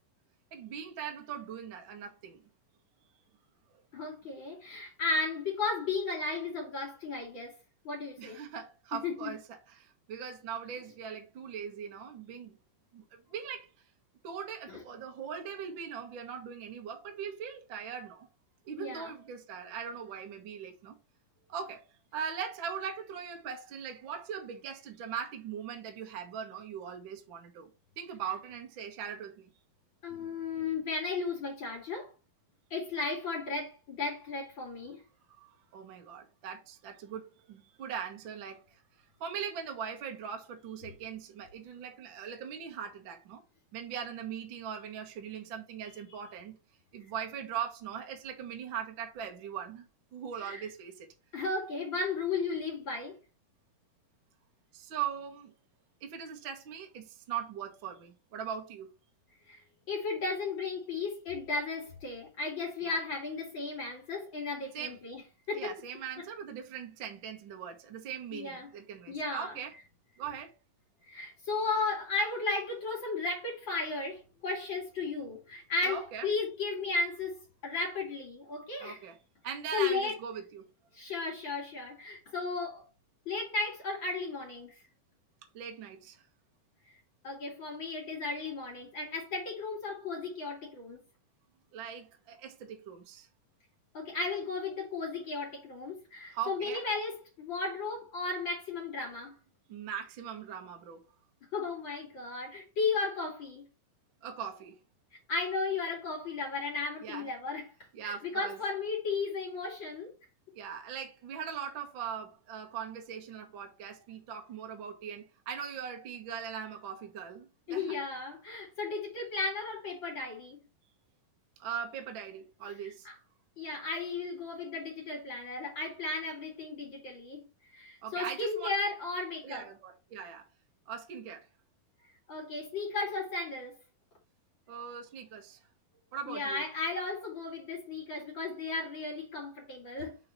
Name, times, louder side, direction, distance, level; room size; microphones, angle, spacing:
voice 1, 0.5-2.4 8.2-12.6 12.9-13.7 14.2-18.3 18.6-21.0 21.5-21.8 22.1-27.7 28.0-29.4 35.3-43.4 43.7-46.6 46.9-51.1 54.7-55.5 56.0-58.9 62.8-63.0 64.7-65.0 65.5-69.7 70.2-70.5 75.8-76.3 78.8-79.2 79.4-80.6 85.5-86.2 91.7-93.3 96.3-96.9 99.7-101.0 104.2-104.7 107.0-107.3 107.9-108.6 110.5-117.9 121.6-123.1 128.0-128.7 129.4-130.5 130.9-131.5 134.7-135.6 136.1-136.6, right 8 dB, 75° right, 1.1 m, -40 dB
voice 2, 3.9-7.6 7.8-8.4 9.0-9.3 14.7-14.8 18.8-19.1 30.0-32.1 32.7-35.0 50.4-50.7 51.3-53.2 59.5-65.2 65.5-65.7 66.2-66.3 68.3-68.7 69.1-69.5 71.1-77.4 77.6-79.0 79.7-80.1 80.9-82.8 83.3-84.7 86.9-87.0 87.2-91.0 93.9-99.3 101.5-103.7 105.3-107.7 108.0-110.1 117.7-120.6 122.8-123.2 123.6-127.4 127.7-129.7 132.3-133.8 136.3-140.2, left 3 dB, 35° left, 2.4 m, -35 dB
5.7 x 4.1 x 5.6 m
omnidirectional pair, 4.3 m